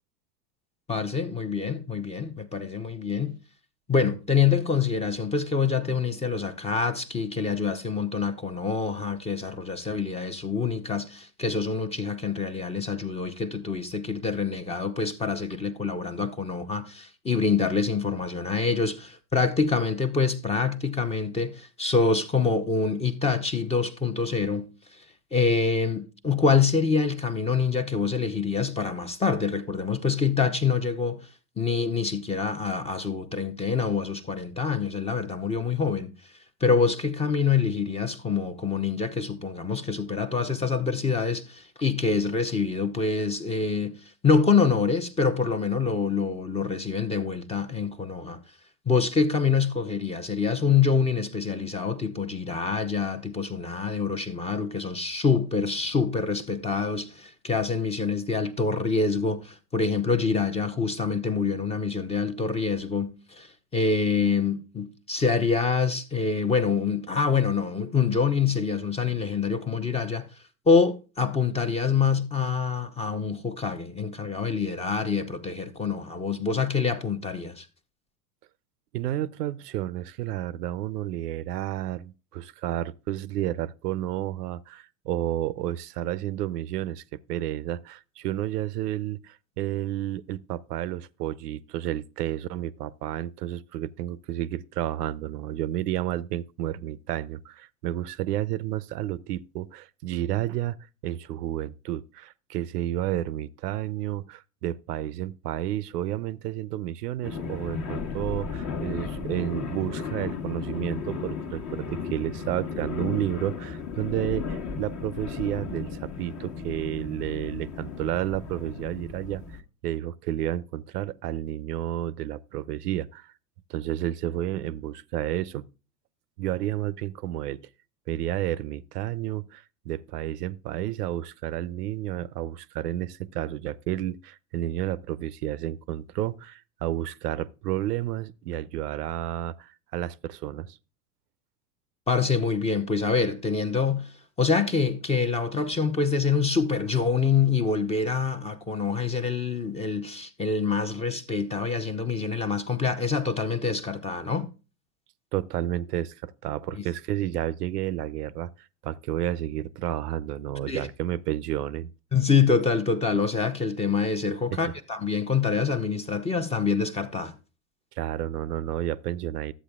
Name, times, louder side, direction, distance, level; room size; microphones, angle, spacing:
voice 1, 0.9-3.4 3.9-24.7 25.3-31.3 31.6-36.1 36.6-44.0 44.2-48.4 48.9-70.3 70.7-77.7 142.1-144.1 144.4-154.5 156.8-156.9 160.7-160.9 162.1-167.3, left 5 dB, 15° left, 0.7 m, -26 dB
voice 2, 78.9-100.8 101.0-119.4 119.8-123.3 123.7-125.7 126.4-127.6 128.1-140.8 155.3-161.9 164.5-164.7 168.0-169.5, right 13 dB, 80° right, 0.6 m, -31 dB
sound 1, 107.2-119.6, left 5 dB, 35° left, 1.2 m, -35 dB
12.0 x 8.0 x 2.3 m
hypercardioid pair, 100°, 47 cm